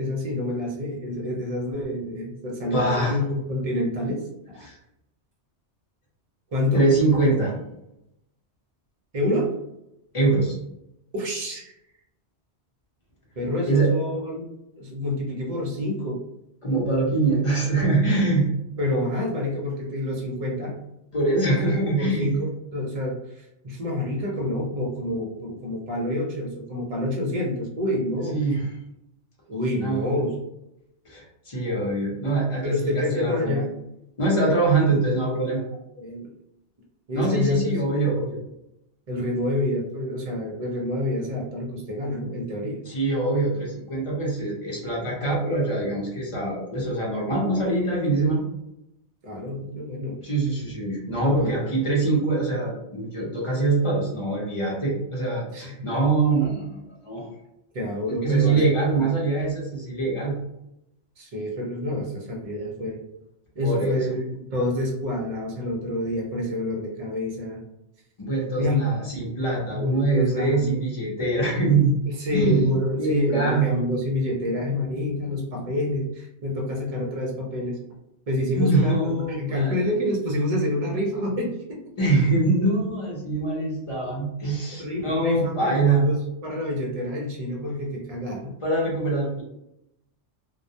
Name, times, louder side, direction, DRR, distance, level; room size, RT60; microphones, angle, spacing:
voice 1, 0.0-4.7 6.5-6.9 9.1-9.5 11.1-11.7 13.4-16.2 18.8-20.8 21.4-28.4 29.5-30.4 32.6-33.8 36.0-36.3 37.1-37.8 39.1-42.8 49.2-50.2 51.2-51.8 55.5-55.9 57.7-58.6 58.9-59.1 61.2-63.0 63.6-67.6 68.6-68.9 69.7-70.7 72.1-77.8 78.3-81.8 84.7-88.5, left 1 dB, 45° right, -1 dB, 0.5 m, -28 dB
voice 2, 2.7-3.2 4.6-4.8 6.7-7.5 10.1-10.6 13.7-13.9 16.6-18.5 21.1-22.4 28.3-28.7 29.8-30.1 31.1-33.6 34.2-35.6 37.1-38.4 42.9-48.4 50.2-57.3 58.2-60.3 63.6-64.1 68.2-72.0 72.3-72.7 73.0-73.7 78.5-79.8 82.0-86.0 88.6-89.4, right 3 dB, 35° left, -5 dB, 0.7 m, -23 dB
2.2 x 2.1 x 2.7 m, 0.85 s
omnidirectional pair, 1.2 m